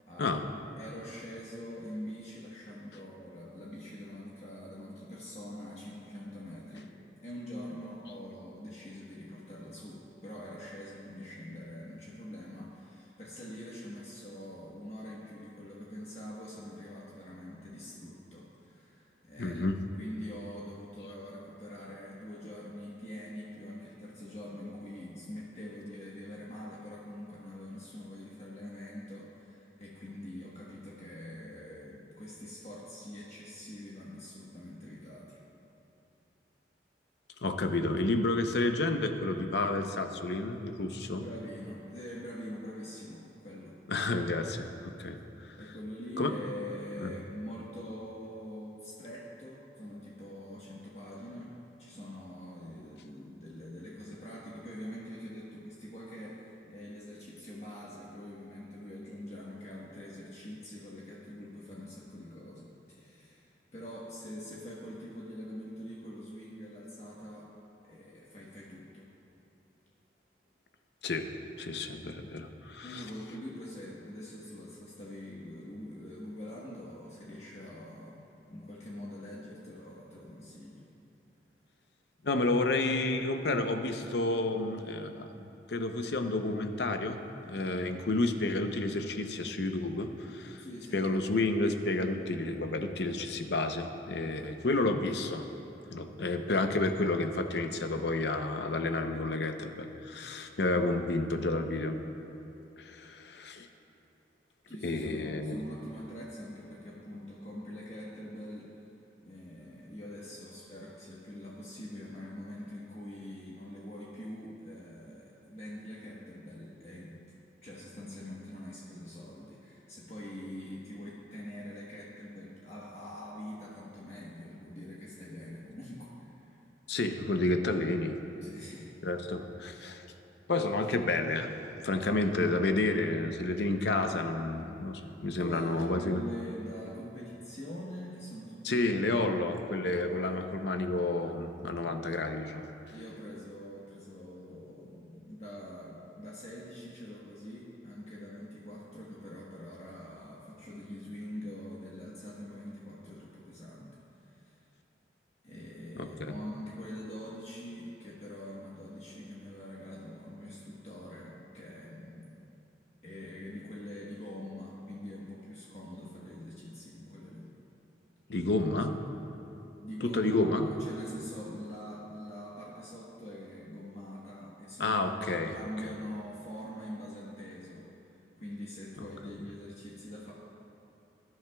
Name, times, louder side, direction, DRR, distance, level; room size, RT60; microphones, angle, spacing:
voice 1, 0.8-6.9 7.2-19.6 19.9-35.4 41.1-43.8 45.6-67.5 67.8-69.1 72.8-78.2 78.5-80.8 90.5-91.1 104.7-108.7 109.2-117.1 117.6-126.6 128.4-128.9 135.4-139.2 140.1-140.5 142.9-154.0 154.2-154.6 155.4-162.4 163.0-167.4 169.8-175.0 175.3-177.8 178.1-180.3, left 1 dB, 35° left, -6 dB, 1.2 m, -44 dB
voice 2, 19.4-19.8 37.4-41.2 43.9-45.2 46.2-46.3 47.0-47.1 71.0-71.3 71.6-73.0 82.2-87.2 87.5-90.6 90.9-95.4 95.9-102.0 102.8-103.7 104.8-105.6 126.9-128.2 129.0-130.0 130.5-131.5 131.8-136.2 138.6-142.7 156.0-156.3 168.3-168.9 170.0-170.7 174.8-175.5, left 2 dB, 70° left, 6 dB, 0.7 m, -30 dB
19.5 x 10.5 x 2.3 m, 2.9 s
head